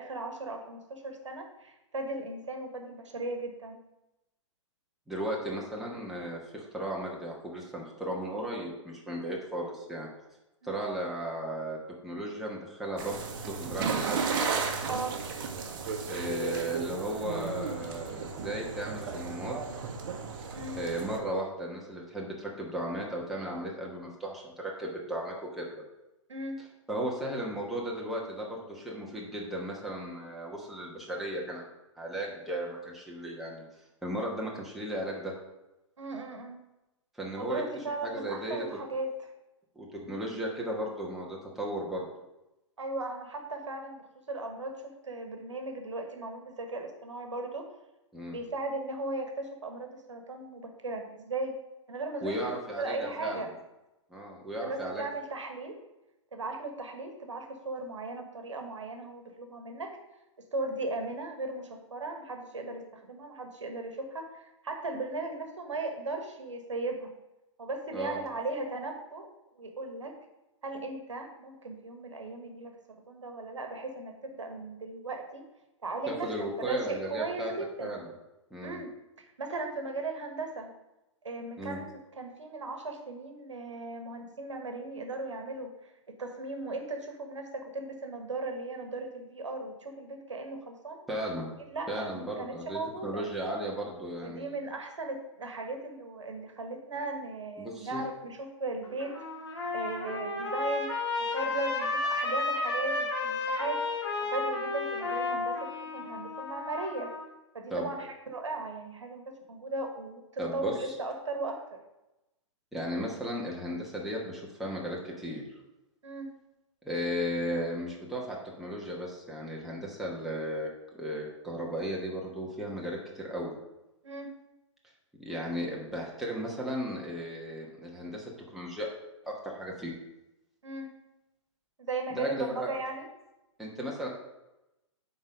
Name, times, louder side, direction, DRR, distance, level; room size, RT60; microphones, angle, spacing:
voice 1, 0.0-3.8 10.6-10.7 14.9-15.2 20.5-20.8 26.3-26.6 36.0-36.6 37.3-39.3 42.8-47.8 48.3-51.6 51.9-53.5 54.6-55.8 56.3-59.9 60.5-67.1 67.6-69.3 69.6-70.2 70.6-72.7 73.1-75.5 75.8-76.3 76.7-77.9 78.6-78.9 79.2-80.7 81.2-91.0 91.6-93.3 94.2-99.2 99.7-100.9 101.3-103.8 104.3-107.1 107.5-111.8 116.0-116.3 124.0-124.4 130.6-130.9 131.8-133.1, right 2 dB, 70° right, 5 dB, 1.4 m, -37 dB
voice 2, 5.1-10.1 10.6-11.8 12.0-13.2 13.4-14.3 16.0-19.6 20.8-25.8 26.9-31.6 32.0-33.6 34.0-35.3 37.2-37.6 38.0-38.6 39.7-42.1 48.1-48.4 52.2-53.4 54.1-55.0 67.9-68.2 76.1-77.5 77.8-78.1 78.5-78.8 81.6-81.8 91.1-91.5 91.9-94.5 97.6-98.0 107.7-107.9 110.4-110.7 112.7-115.4 116.8-123.6 125.2-128.9 129.2-129.9 132.1-132.7 133.6-134.1, right 1 dB, ahead, -4 dB, 1.4 m, -35 dB
sound 1, 13.0-21.2, right 5 dB, 45° right, 1.1 m, -34 dB
Trumpet, 98.8-107.3, left 3 dB, 55° left, 1.8 m, -32 dB
9.4 x 4.1 x 5.0 m, 0.95 s
figure-of-eight pair, 115°, 16 cm